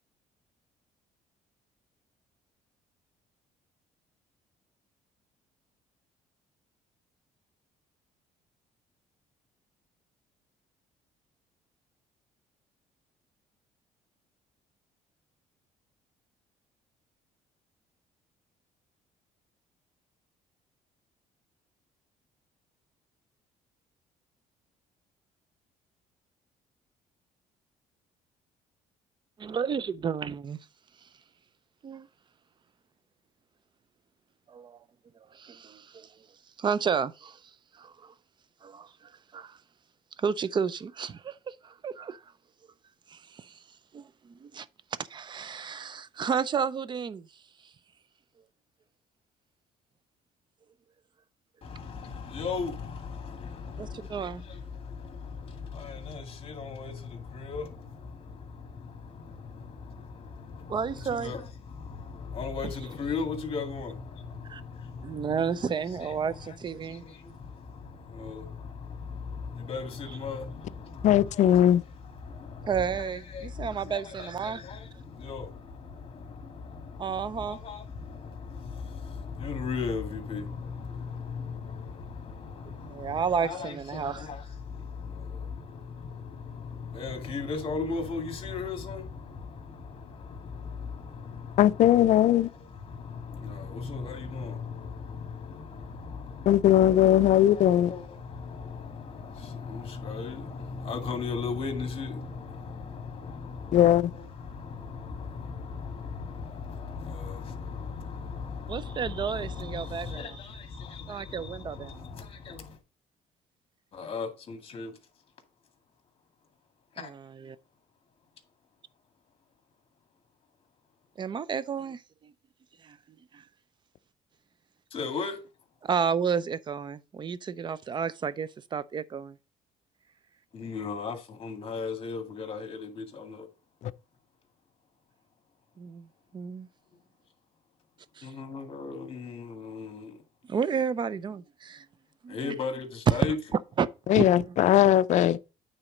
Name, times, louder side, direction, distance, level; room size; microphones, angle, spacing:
voice 1, 29.4-30.6 31.8-32.1 34.5-34.8 35.3-36.1 36.6-37.4 37.7-38.1 38.6-39.6 40.2-42.2 43.1-43.6 43.9-44.7 45.1-47.3 53.8-54.4 60.7-61.3 64.5-64.6 65.0-67.0 72.7-74.6 77.0-77.6 82.8-84.2 108.7-110.3 111.1-112.1 117.0-117.6 121.2-122.3 122.8-123.0 123.3-123.4 125.8-129.4 135.8-136.1 136.3-136.7 138.2-138.3 140.5-141.9 142.2-142.5 143.8-143.9 144.1-144.5, right 6 dB, 35° right, 0.5 m, -32 dB
voice 2, 51.6-112.8 113.9-115.0 116.9-117.1 124.9-125.4 130.5-133.5 136.9-137.0 138.2-140.2 142.3-143.4, left 5 dB, 40° left, 2.1 m, -38 dB
voice 3, 71.0-71.8 91.6-92.5 96.5-97.9 103.7-104.1 144.1-145.4, left 12 dB, 55° left, 0.5 m, -20 dB
8.8 x 4.1 x 5.1 m
cardioid pair, 115°, 14 cm